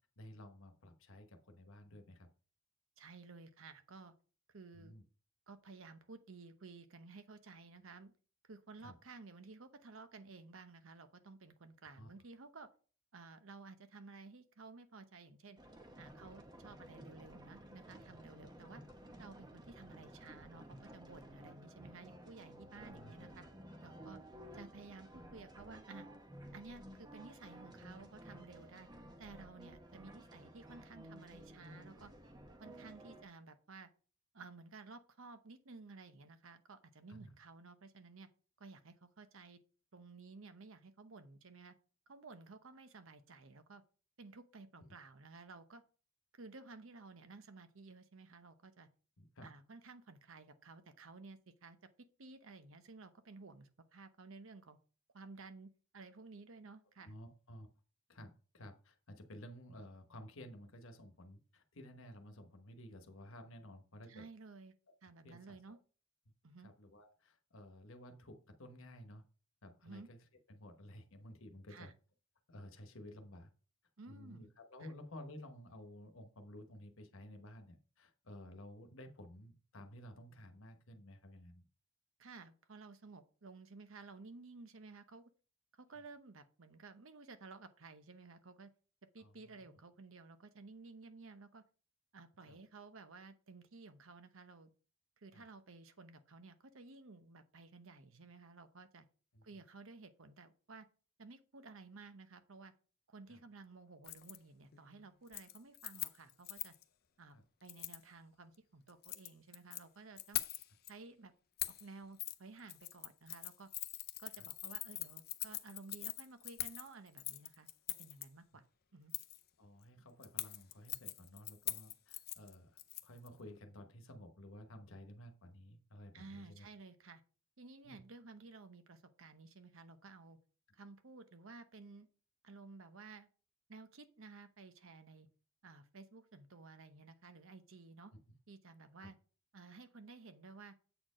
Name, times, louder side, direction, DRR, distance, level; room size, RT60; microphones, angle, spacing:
voice 1, 0.2-2.3 4.7-5.0 8.8-8.9 12.0-12.1 23.0-23.1 37.1-37.3 44.8-44.9 49.2-49.5 57.0-57.7 58.1-64.2 65.2-65.7 66.6-69.2 69.6-70.2 70.5-71.9 72.5-73.5 74.1-81.6 89.2-89.7 92.5-92.6 95.3-95.4 99.3-99.4 103.3-103.4 107.3-107.4 114.4-114.5 119.6-126.7 127.8-128.0 139.0-139.1, left 1 dB, 70° left, 6 dB, 1.1 m, -54 dB
voice 2, 3.0-4.1 4.5-4.9 5.5-8.1 8.4-12.7 13.1-15.6 16.0-18.8 19.2-23.4 23.8-24.2 24.5-26.1 26.5-28.9 29.2-32.1 32.6-33.9 34.3-38.3 38.6-39.6 39.9-41.7 42.1-43.8 44.2-45.8 46.3-48.9 49.4-54.8 55.1-57.1 64.1-64.7 65.0-65.8 66.4-66.7 69.8-70.1 71.7-71.9 74.0-74.5 74.8-74.9 82.2-85.3 85.7-88.7 89.1-91.6 92.1-94.7 95.2-99.1 99.4-100.9 101.2-102.7 103.1-106.7 107.2-110.4 110.9-111.3 111.8-113.7 114.2-117.7 118.0-118.6 118.9-119.1 126.1-127.2 127.6-130.4 130.7-132.1 132.4-133.3 133.7-135.3 135.6-138.1 138.5-139.1 139.5-140.8, right 3 dB, 70° right, 10 dB, 0.9 m, -54 dB
Alien Talk Granular Excerpt, 15.6-33.2, right 1 dB, 20° right, 0.9 m, -54 dB
Keys jangling, 104.0-104.4 104.7-105.0 105.3-106.8 107.7-108.0 108.9-109.8 110.2-110.9 111.6-111.8 112.2-112.4 112.7-118.2 119.1-119.4 120.2-123.3 123.6-123.7, left 15 dB, 45° left, 0.5 m, -43 dB
7.9 x 4.4 x 5.0 m, 0.39 s
head